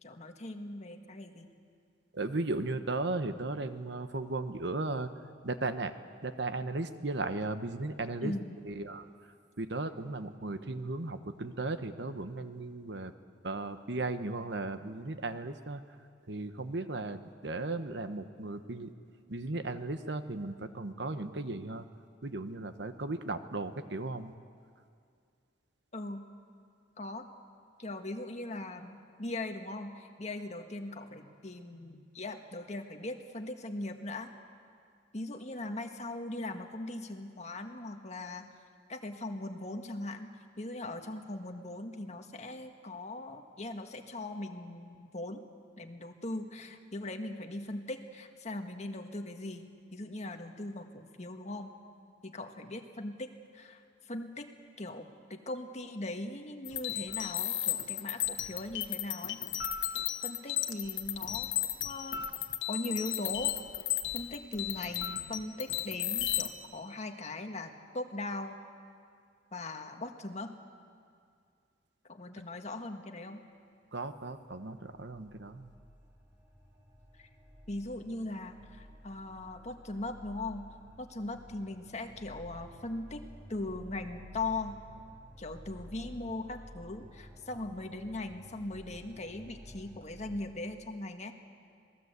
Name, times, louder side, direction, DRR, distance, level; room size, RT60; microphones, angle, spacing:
voice 1, 0.0-1.5 8.2-8.6 25.9-26.3 27.0-27.3 27.8-34.3 35.1-38.5 38.9-45.4 45.8-51.7 52.2-54.5 54.8-59.4 60.2-62.2 62.7-63.5 64.1-68.6 69.5-70.5 72.0-73.5 77.1-77.3 77.7-80.7 81.0-83.2 83.5-84.8 85.4-91.3, left 2 dB, 40° left, 5 dB, 1.6 m, -40 dB
voice 2, 2.1-5.1 5.4-5.9 6.2-8.3 8.7-9.1 9.6-13.1 13.4-15.8 16.3-18.9 19.3-21.8 22.2-24.3 73.9-75.7, right 2 dB, 65° right, 10 dB, 1.1 m, -36 dB
sound 1, 56.7-66.5, left 12 dB, 90° left, 1.5 m, -34 dB
sound 2, 74.5-90.5, equal, 10° right, 5.9 m, -53 dB
26.5 x 19.5 x 8.2 m, 2.2 s
head